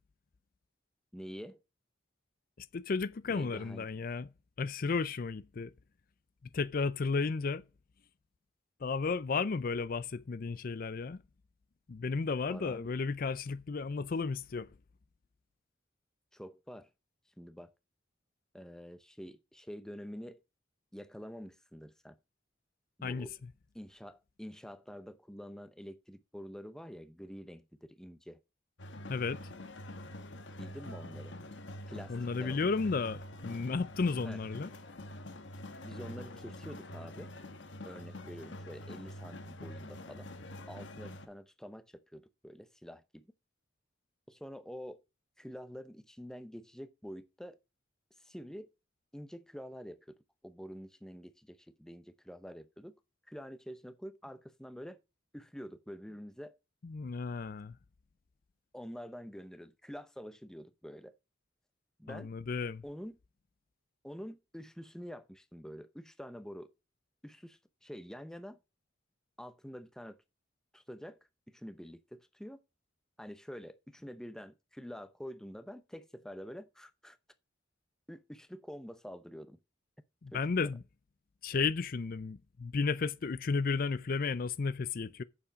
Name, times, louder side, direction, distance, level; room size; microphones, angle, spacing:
voice 1, 1.1-1.6 3.3-3.8 12.5-12.9 16.3-16.9 17.4-17.7 18.5-20.4 20.9-22.2 23.0-23.4 23.7-28.4 30.6-31.4 31.9-32.7 34.2-34.4 35.8-37.3 37.8-40.3 40.7-43.3 44.3-45.0 45.4-47.6 48.2-48.7 49.1-50.2 50.4-53.0 53.3-55.0 55.3-56.5 58.7-61.1 62.0-62.3 62.8-63.2 64.0-66.7 67.2-68.6 69.4-70.2 70.7-71.2 71.5-72.6 73.2-77.2 78.1-79.6 80.3-80.7, equal, 5° left, 0.7 m, -47 dB
voice 2, 2.6-4.3 4.6-5.7 6.5-7.6 8.8-11.2 11.9-14.7 23.0-23.3 29.1-29.5 32.1-34.7 56.8-57.8 62.1-62.8 80.2-80.8 81.4-85.2, left 4 dB, 45° left, 0.4 m, -33 dB
sound 1, 28.8-41.3, left 1 dB, 65° left, 1.4 m, -46 dB
8.6 x 7.0 x 5.1 m
head